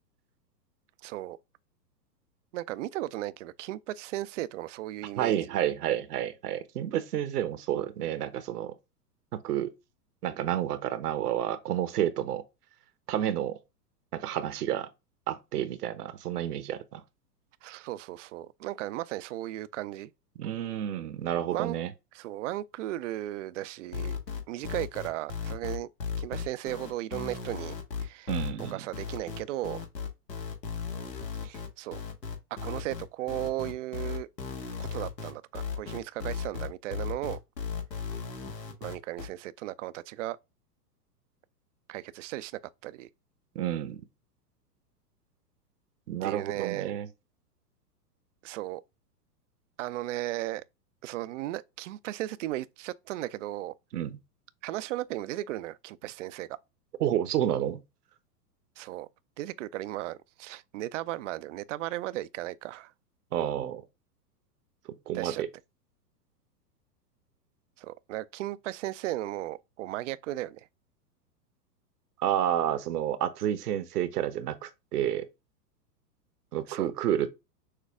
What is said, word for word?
そう。なんか見たことないけど、金八先生とかもそういうイはメージ。いはいはいはいはい。金八先生もそうだね。なんかその、各、なんか何話から何話は、この生徒のための、なんか話があって、みたいな、そんなイメージあるな。そうそうそう。なんかまさにそういう感じ。うーん、なるほワン、どね。そう、ワンクールだし、短いから、さすがに金八先生ほどいろんな人にうん。フォーカスはできないけど、そう。あ、この生徒こういうことだったんだとか、こういう秘密抱えてたんだみたいなのを、まあ、三上先生と仲間たちが解決したりしなかったりっうん。ていうなるほどね、ね。そう。あのね、そうな、金八先生って今言っちゃったんだけど、うん。話の中にも出てくるのよ、金八先生が。おお、そうなの？そう。出てくるから今、ネタバレ、まあでもネタバレまではいかないか。ああ、そこまで。出しちゃって。そう。だから金八先生のもうこう真逆だよね。ああ、その熱い先生キャラじゃなくて、そのク、そう。クール。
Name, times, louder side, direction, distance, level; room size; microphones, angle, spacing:
voice 1, 1.0-1.4 2.5-5.6 17.6-20.1 21.5-21.8 22.1-24.2 24.5-25.9 26.2-27.7 28.0-28.3 28.7-29.8 31.4-32.0 32.6-34.3 34.8-37.4 38.8-40.4 41.9-43.1 46.2-46.9 48.4-48.8 49.8-50.6 51.0-53.7 54.6-56.6 58.8-59.1 59.4-62.9 65.1-65.4 67.8-70.6 76.7-76.9, right 15 dB, 50° right, 0.5 m, -36 dB
voice 2, 5.2-8.8 9.3-9.7 10.2-12.4 13.1-13.6 14.1-14.9 15.3-17.0 20.4-21.9 28.3-28.9 43.5-44.0 46.1-47.1 53.9-54.2 57.0-57.8 63.3-63.8 65.1-65.5 72.2-75.3 76.5-77.3, right 11 dB, 65° right, 1.0 m, -30 dB
sound 1, 23.9-39.3, left 6 dB, 90° left, 1.5 m, -36 dB
6.5 x 2.3 x 3.5 m
hypercardioid pair, 110°, 49 cm